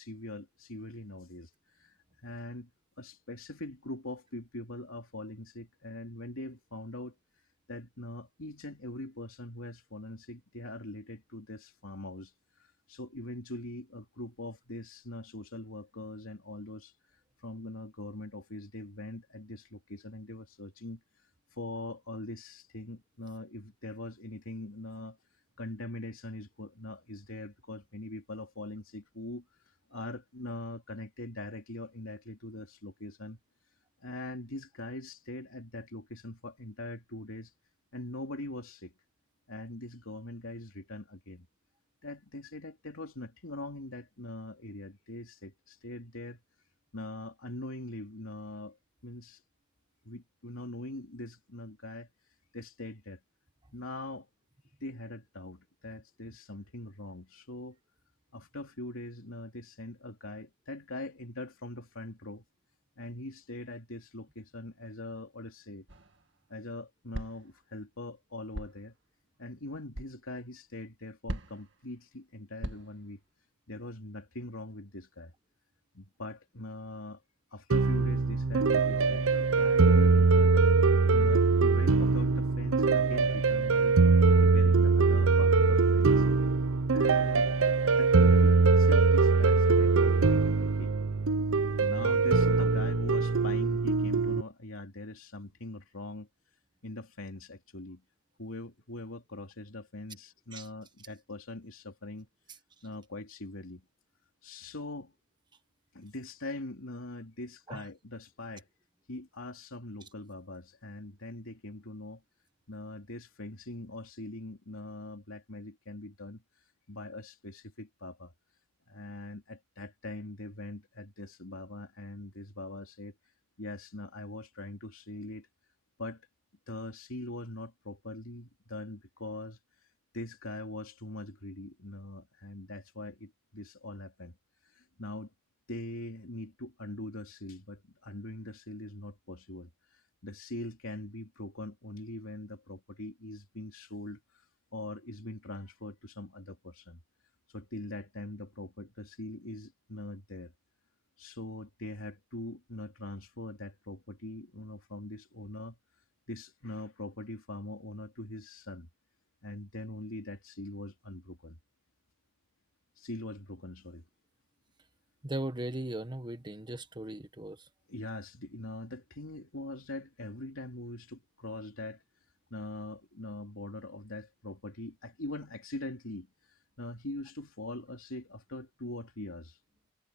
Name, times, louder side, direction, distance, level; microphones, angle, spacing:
voice 1, 0.0-2.7 3.0-7.1 7.7-12.3 12.6-16.9 17.4-21.0 21.5-25.2 25.6-33.4 34.0-37.5 37.9-38.9 39.5-41.5 42.0-46.4 46.9-48.8 49.0-49.4 50.0-52.1 52.5-53.2 53.7-54.3 54.8-57.8 58.3-62.4 63.0-65.9 66.5-68.9 69.4-73.2 73.7-75.3 75.9-77.2 77.5-80.6 81.1-84.0 84.4-86.3 86.9-87.4 87.9-90.9 91.8-96.3 96.8-98.0 98.4-102.3 102.8-103.8 104.4-105.1 105.9-108.7 109.1-112.2 112.7-116.4 116.9-118.3 118.9-123.1 123.6-125.5 126.0-126.2 126.7-129.6 130.1-134.4 134.6-135.3 135.7-147.0 147.5-150.5 151.2-155.8 156.3-158.9 159.4-161.6 163.0-164.0 167.9-172.0 172.5-179.6, left 2 dB, 90° left, 3.0 m, -42 dB
sound 1, 65.9-66.2 67.1-67.5 68.5-68.9 69.9-70.2 71.3-71.7 72.6-73.0, right 1 dB, 60° right, 1.9 m, -39 dB
sound 2, 77.7-94.4, right 4 dB, 85° right, 0.7 m, -23 dB
voice 2, 165.2-167.7, right 1 dB, 20° right, 1.3 m, -38 dB
head